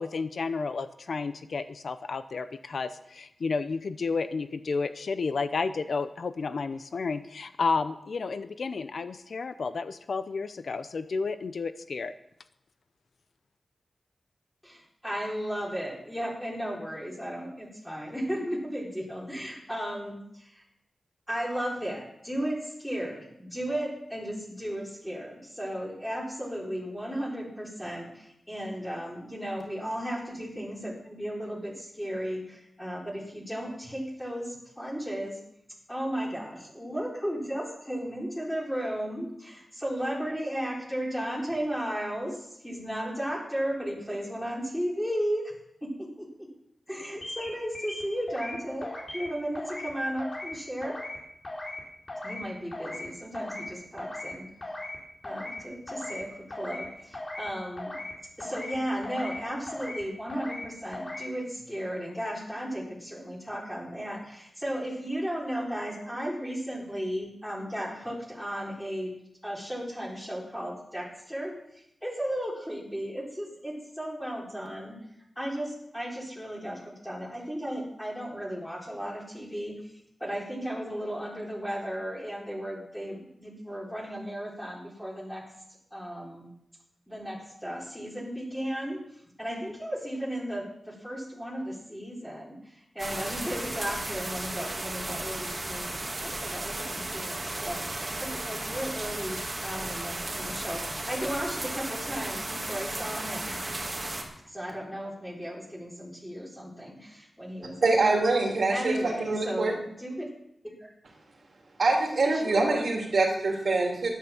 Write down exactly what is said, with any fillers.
with in general of trying to get yourself out there, because, you know, you could do it and you could do it shitty like I did. Oh, I hope you don't mind me swearing. Um, you know, in the beginning, I was terrible. That was twelve years ago. So do it and do it scared. I love it. Yep, and no worries. I don't, it's fine. No big deal. Um, I love that. Do it scared. Do it and just do it scared. So absolutely one hundred percent. And, um, you know, we all have to do things that can be a little bit scary. Uh, but if you don't take those plunges, oh my gosh, look who just came into the room. Celebrity actor Dante Miles. He's not a doctor, but he plays one on T V. So nice to see you, Dante. Do you have a minute to come on up and share? He might be busy. Sometimes he just pops in uh, to, to say a quick hello. Um, so yeah, no, absolutely, one hundred percent. Do it scared. And gosh, Dante could certainly talk on that. So if you don't know, guys, I recently um, got hooked on a, a Showtime show called Dexter. It's a little creepy. It's just, it's so well done. I just, I just really got hooked on it. I think I, I don't really watch a lot of T V, but I think I was a little under the weather, and they were, they, they were running a marathon before the next, um, the next uh, season began. And I think he was even in the, the first one of the season. And I was a doctor in one of the, one of the early seasons. It was real early on in the, in the show. I watched it a couple times before I saw him. So I don't know if maybe I was getting some tea or something when he was. Say, Irene, can I say something really so quick? Do it. I just interviewed. I'm a huge Dexter fan too.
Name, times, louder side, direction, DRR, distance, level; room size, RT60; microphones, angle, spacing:
voice 1, 0.0-12.1, left 4 dB, 65° left, 12 dB, 0.6 m, -31 dB
voice 2, 14.6-20.6 21.3-35.4 35.9-45.5 45.8-46.5 46.9-51.0 52.2-54.5 55.2-58.0 58.4-69.1 69.4-75.0 75.4-79.9 80.2-85.4 85.9-86.5 87.1-89.0 89.4-103.5 104.5-107.8 108.1-108.2 108.7-110.3 110.8-110.9 112.3-112.9, equal, 5° left, -2 dB, 4.0 m, -35 dB
sound 1, 47.2-47.5 47.7-48.6 48.8-49.3 49.6-49.9 50.2-50.5 50.8-51.2 51.4-51.8 52.1-52.4 52.7-53.1 53.3-53.7 54.0-54.3 54.6-55.0 55.2-55.6 55.9-56.2 56.5-56.9 57.1-57.5 57.8-58.1 58.4-58.8 59.0-59.4 59.7-60.0 60.3-60.7 60.9-61.3, left 2 dB, 40° left, 4.0 m, -38 dB
sound 2, 93.0-104.2, right 2 dB, 25° right, 2.4 m, -35 dB
voice 3, 107.8-109.7 111.8-114.1, right 3 dB, 60° right, 1 dB, 2.9 m, -24 dB
11.5 x 10.0 x 7.1 m, 0.77 s
wide cardioid pair, 115°, 0 cm